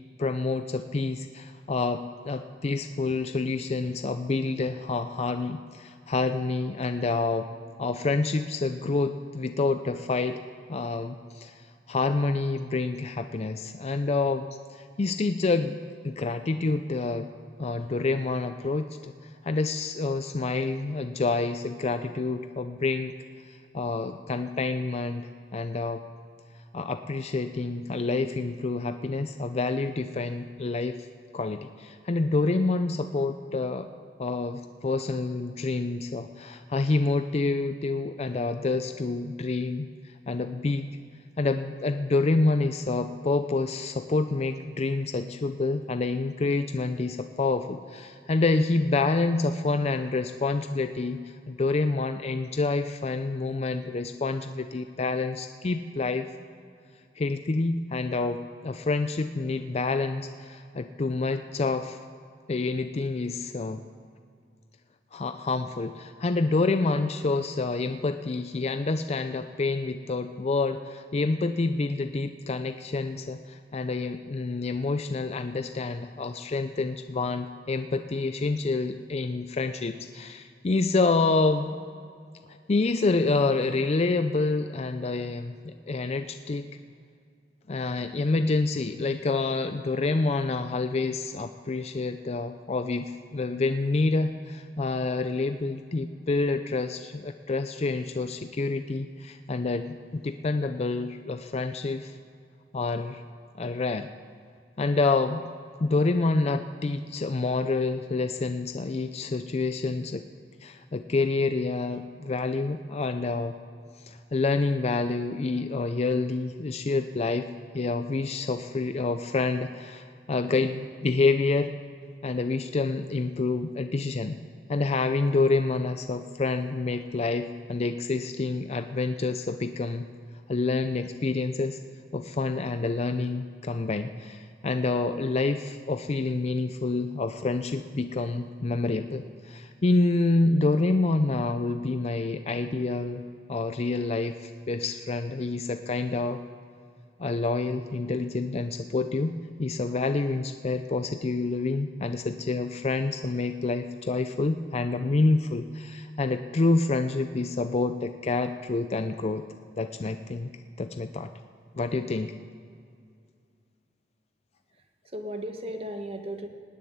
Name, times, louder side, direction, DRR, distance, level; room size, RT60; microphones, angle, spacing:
voice 1, 0.2-7.5 7.8-10.4 10.7-15.8 16.0-17.3 17.6-23.1 23.5-26.0 26.7-31.0 31.3-33.9 34.2-40.9 41.4-56.3 57.2-62.0 62.5-63.8 65.1-81.7 82.5-86.7 87.7-102.2 102.7-103.2 103.6-104.1 104.8-105.4 105.8-110.2 110.6-113.5 114.0-117.5 117.7-121.7 122.2-124.4 124.7-130.1 130.5-131.8 132.1-146.4 147.2-159.4 159.8-160.5 160.8-161.3 161.8-162.3, left 3 dB, 35° left, 9 dB, 0.4 m, -28 dB
voice 2, 164.7-166.5, equal, 35° right, 5 dB, 1.3 m, -36 dB
17.5 x 6.9 x 9.7 m, 2.3 s
head